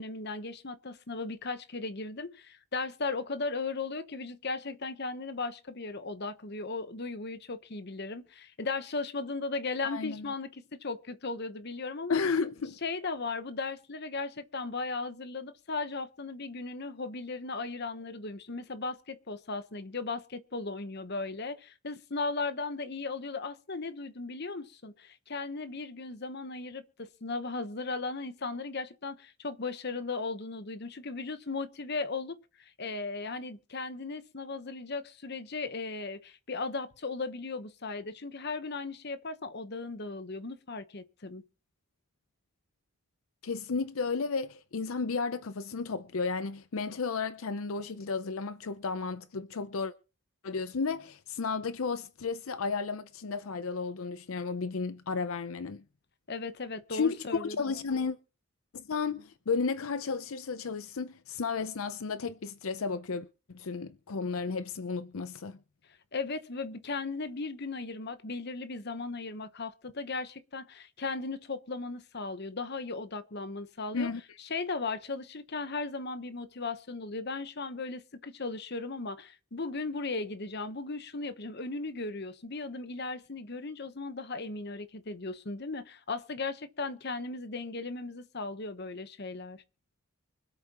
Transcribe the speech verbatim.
döneminden geçtim. Hatta sınava birkaç kere girdim. Dersler o kadar ağır oluyor ki vücut gerçekten kendini başka bir yere odaklıyor. O duyguyu çok iyi bilirim. E, ders çalışmadığında da gelen Aynen. pişmanlık hissi çok kötü oluyordu biliyorum ama şey de var, bu derslere gerçekten bayağı hazırlanıp sadece haftanın bir gününü hobilerine ayıranları duymuştum. Mesela basketbol sahasına gidiyor, basketbol oynuyor böyle. Ve sınavlardan da iyi alıyorlar. Aslında ne duydum biliyor musun? Kendine bir gün zaman ayırıp da sınava hazırlanan insanların gerçekten çok başarılı olduğunu duydum. Çünkü vücut motive olup e, yani kendini sınava hazırlayacak sürece e, bir adapte olabiliyor bu sayede. Çünkü her gün aynı şey yaparsan odağın dağılıyor. Bunu fark ettim. Kesinlikle öyle ve insan bir yerde kafasını topluyor. Yani mental olarak kendini de o şekilde hazırlamak çok daha mantıklı, çok doğru diyorsun ve sınavdaki o stresi ayarlamak için de faydalı olduğunu düşünüyorum o bir gün ara vermenin. Evet evet, doğru Çünkü çoğu söylüyorsun. çalışan insan böyle ne kadar çalışırsa çalışsın sınav esnasında tek bir strese bakıyor bütün konuların hepsini unutması. Evet, ve kendine bir gün ayırmak, belirli bir zaman ayırmak haftada gerçekten kendini toplamanı sağlıyor. Daha iyi odaklanmanı sağlıyor. Hı. Şey de var, çalışırken her zaman bir motivasyon oluyor. Ben şu an böyle sıkı çalışıyorum ama bugün buraya gideceğim, bugün şunu yapacağım. Önünü görüyorsun. Bir adım ilerisini görünce o zaman daha emin hareket ediyorsun, değil mi? Aslında gerçekten kendimizi dengelememizi sağlıyor böyle şeyler.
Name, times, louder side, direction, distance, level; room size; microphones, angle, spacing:
voice 1, 0.0-12.2 12.8-41.4 56.3-57.6 66.1-74.1 74.4-89.6, left 3 dB, 50° left, 1.0 m, -37 dB
voice 2, 9.8-10.3 12.1-12.8 43.4-49.9 50.4-55.8 56.9-58.2 58.7-65.6 73.9-74.2, left 4 dB, 70° left, 0.6 m, -33 dB
24.5 x 8.3 x 3.0 m
head